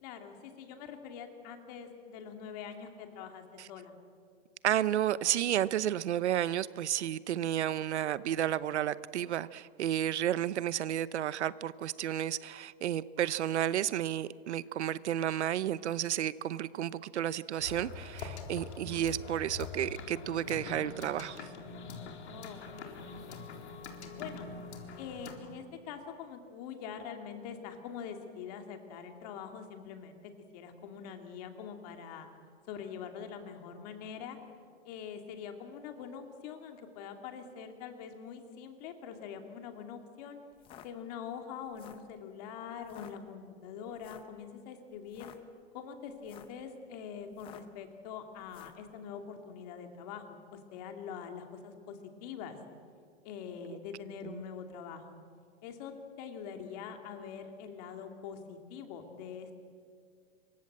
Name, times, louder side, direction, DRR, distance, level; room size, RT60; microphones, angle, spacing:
voice 1, 0.0-3.9 18.8-19.1 22.2-23.4 24.2-24.5 25.0-32.3 32.7-34.4 34.8-40.4 40.8-45.3 45.7-52.6 53.2-55.2 55.6-59.5, left 7 dB, 35° left, 5 dB, 2.8 m, -44 dB
voice 2, 4.6-21.5 54.2-54.4, right 11 dB, 85° right, 17 dB, 0.9 m, -32 dB
sound 1, 17.6-25.4, left 4 dB, 85° left, 4.1 m, -44 dB
sound 2, 40.5-40.9 41.6-42.1 42.8-43.1 44.0-44.3 45.0-45.4 46.1-46.6 47.3-47.8 48.5-48.8, left 11 dB, 15° left, 0.9 m, -52 dB
26.5 x 23.5 x 7.7 m, 2.2 s
hypercardioid pair, 165°, 33 cm